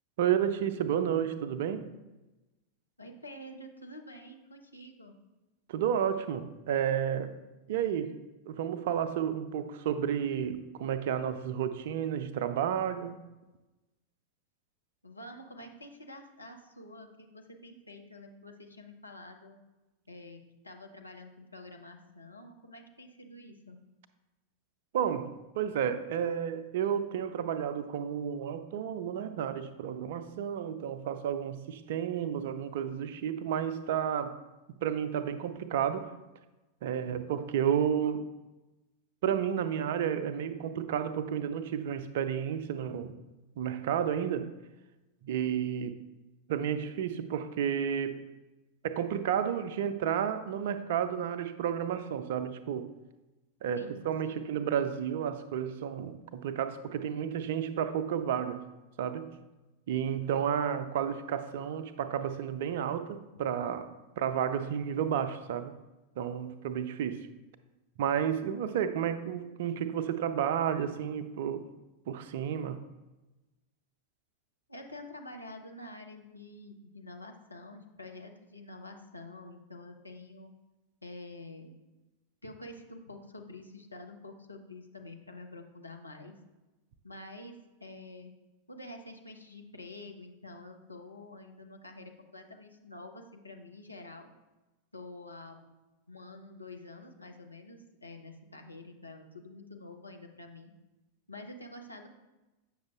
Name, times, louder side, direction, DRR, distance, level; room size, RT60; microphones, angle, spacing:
voice 1, 0.2-1.8 5.7-7.3 7.7-8.2 8.5-13.2 24.9-34.4 34.8-36.1 36.8-38.3 39.2-43.1 43.6-44.5 45.2-46.0 46.5-48.2 48.8-52.9 53.6-58.6 59.0-59.3 59.9-63.9 64.2-65.7 66.2-67.3 68.0-71.7 72.1-72.8, right 9 dB, 55° right, 11 dB, 0.4 m, -31 dB
voice 2, 3.0-5.2 15.0-19.6 20.1-23.8 53.7-54.4 74.7-80.5 81.0-81.7 82.4-86.3 87.0-88.3 88.7-94.3 94.9-95.7 96.1-100.7 101.3-102.1, left 2 dB, 85° left, 4 dB, 0.7 m, -48 dB
7.8 x 6.2 x 2.4 m, 1.1 s
figure-of-eight pair, 90°, 0 cm